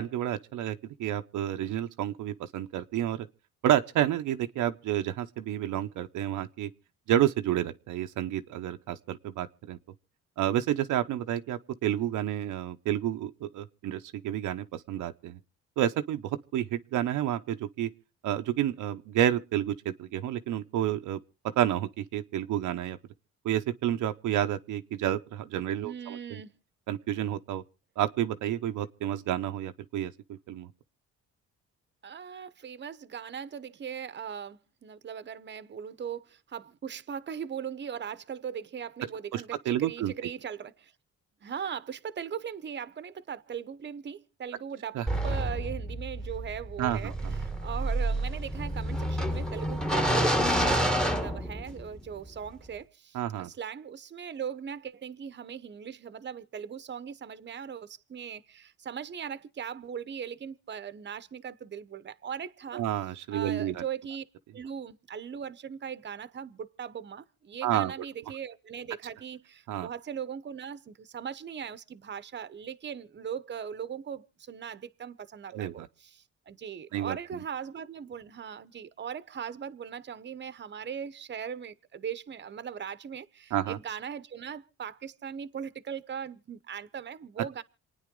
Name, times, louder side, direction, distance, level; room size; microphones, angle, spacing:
voice 1, 0.0-3.3 3.6-6.7 7.1-9.8 10.4-15.4 15.8-17.9 18.2-21.2 21.6-23.0 23.4-26.4 26.9-27.6 28.0-30.7 39.3-40.1 44.9-45.1 46.8-47.3 53.1-53.5 62.7-63.8 67.6-67.9 69.7-69.9 75.5-75.9 76.9-77.4 83.5-83.8, right 11 dB, 80° right, 0.8 m, -30 dB
voice 2, 25.7-26.5 32.0-40.9 41.4-62.8 63.3-64.2 64.5-87.6, right 7 dB, 35° right, 0.9 m, -39 dB
sound 1, 45.1-52.0, right 1 dB, 5° left, 1.2 m, -29 dB
27.5 x 9.5 x 3.7 m
cardioid pair, 90°, 30 cm